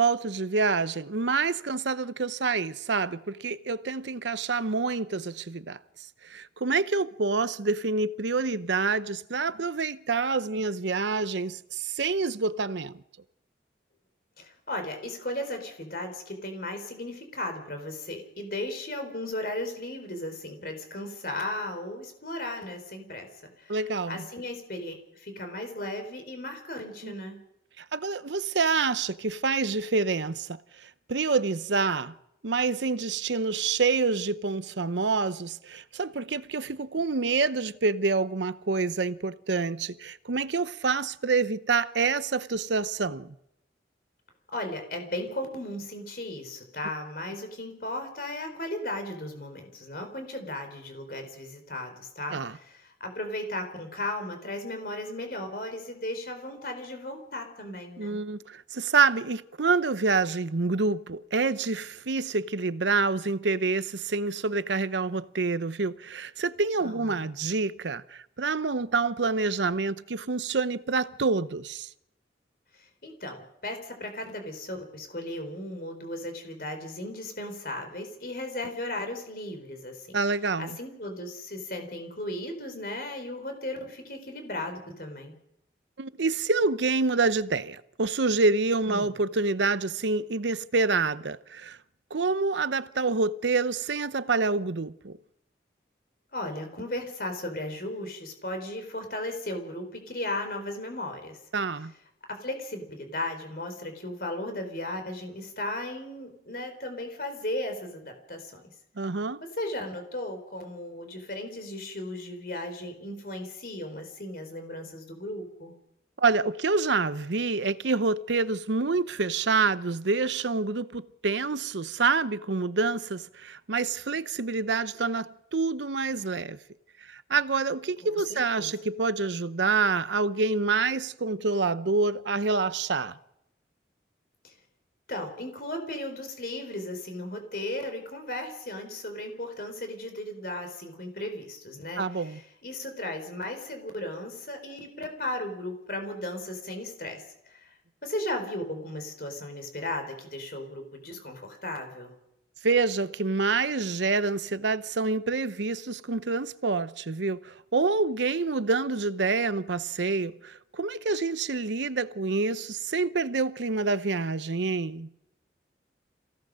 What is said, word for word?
Volto de viagem mais cansada do que eu saí, sabe, porque eu tento encaixar muitas atividades. Como é que eu posso definir prioridades para aproveitar as minhas viagens sem esgotamento? Olha, escolha as atividades que têm mais significado para você e deixe alguns horários livres assim para descansar ou explorar, né, sem pressa. Legal. Assim a experiência fica mais leve e marcante, né? Agora, você acha que faz diferença priorizar, mas em destinos cheios de pontos famosos? Sabe por quê? Porque eu fico com medo de perder alguma coisa importante. Como é que eu faço para evitar essa frustração? Olha, é bem comum sentir isso, tá? Mas o que importa é a qualidade dos momentos, não a quantidade de lugares visitados, tá? Ah, Aproveitar com calma traz memórias melhores e deixa a vontade de voltar também, né? hum, você sabe, e quando eu viajo em grupo, é difícil equilibrar os interesses sem sobrecarregar o roteiro, viu? Você tem alguma Aham. dica para montar um planejamento que funcione para todos? Então, peça para cada pessoa escolher um ou duas atividades indispensáveis e reserve horários livres, assim. Ah, legal. Assim todos se sentem incluídos, né? E o roteiro fica equilibrado também. E se alguém mudar de ideia ou sugerir uma Hum. oportunidade assim inesperada, como adaptar o roteiro sem atrapalhar o grupo? Olha, conversar sobre ajustes pode fortalecer o grupo e criar novas memórias. Tá. A flexibilidade mostra que o valor da viagem está em, né, também fazer essas adaptações. Aham. Você já notou como diferentes estilos de viagem influenciam assim as lembranças do grupo? Olha, o que eu já vi é que roteiros muito fechados deixam o grupo tenso, sabe, com mudanças, mas flexibilidade torna tudo mais leve. Agora, o que que Com você acha que certeza. pode ajudar alguém mais controlador a relaxar? Então, inclua períodos livres assim no roteiro e converse antes sobre a importância de lidar assim com imprevistos, Tá né? bom. Isso traz mais segurança e prepara o grupo para mudanças sem estresse. Você já viu alguma situação inesperada que deixou o grupo desconfortável? Veja, o que mais gera ansiedade são imprevistos com transporte, viu? Ou alguém mudando de ideia no passeio. Como é que a gente lida com isso sem perder o clima da viagem, hein?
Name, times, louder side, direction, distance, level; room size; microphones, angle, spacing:
voice 1, 0.0-5.8 6.3-13.0 23.7-24.2 27.0-27.1 27.8-30.6 31.1-32.1 32.4-43.3 52.3-52.5 58.0-71.9 80.1-80.8 86.0-91.8 92.1-95.2 101.5-101.9 109.0-109.4 116.2-126.6 127.1-133.2 142.0-142.4 152.6-165.1, right 4 dB, 85° right, 0.8 m, -27 dB
voice 2, 14.4-23.3 23.6-27.4 44.5-58.2 66.8-67.3 72.8-80.2 80.6-85.3 88.8-89.1 96.3-101.4 102.4-108.7 109.6-115.7 128.0-128.7 134.4-134.5 135.1-147.7 148.0-152.1, left 1 dB, 55° left, 4.3 m, -36 dB
26.5 x 17.0 x 6.5 m
head